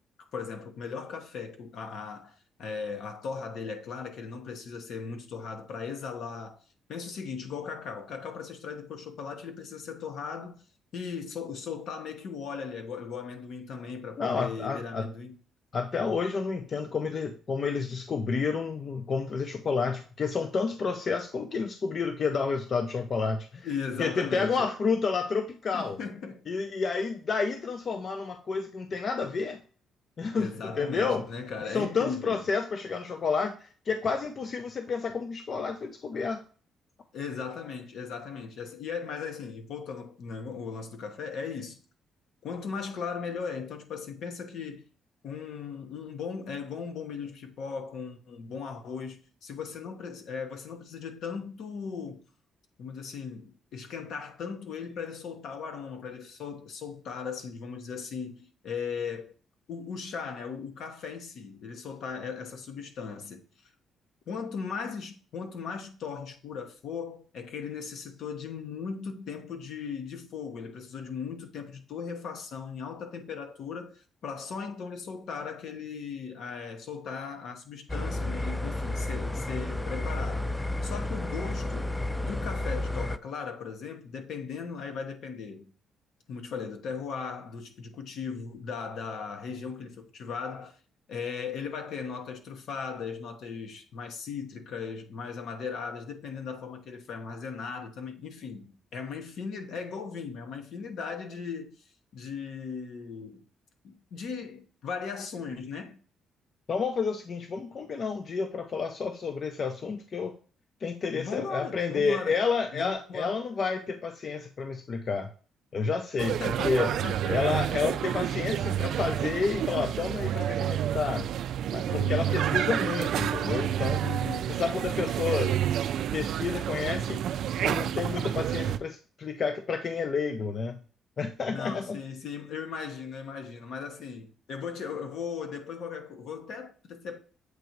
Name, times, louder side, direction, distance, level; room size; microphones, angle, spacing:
voice 1, 0.3-6.6 6.9-10.6 10.9-15.4 23.6-24.7 25.7-26.4 30.3-32.4 37.1-41.8 42.4-44.9 45.2-52.2 52.8-59.3 59.7-63.4 64.3-80.5 80.8-81.9 82.2-85.7 86.3-90.8 91.1-101.8 102.1-103.4 103.8-106.0 111.1-112.4 112.7-113.4 116.2-117.6 121.9-122.6 124.0-124.6 131.5-137.2, left 6 dB, 70° left, 1.0 m, -38 dB
voice 2, 14.2-15.1 15.7-23.7 24.0-26.0 26.5-29.6 30.2-31.3 31.7-36.4 106.7-110.4 110.8-115.3 115.7-116.9 117.3-121.3 121.7-124.0 124.5-125.6 126.1-127.2 127.6-130.8 131.2-132.0, left 5 dB, 50° left, 0.6 m, -30 dB
sound 1, 77.9-83.2, left 1 dB, 10° left, 0.3 m, -31 dB
sound 2, 116.2-128.8, right 10 dB, 75° right, 0.3 m, -29 dB
7.9 x 2.7 x 4.5 m
cardioid pair, 90°, 0 cm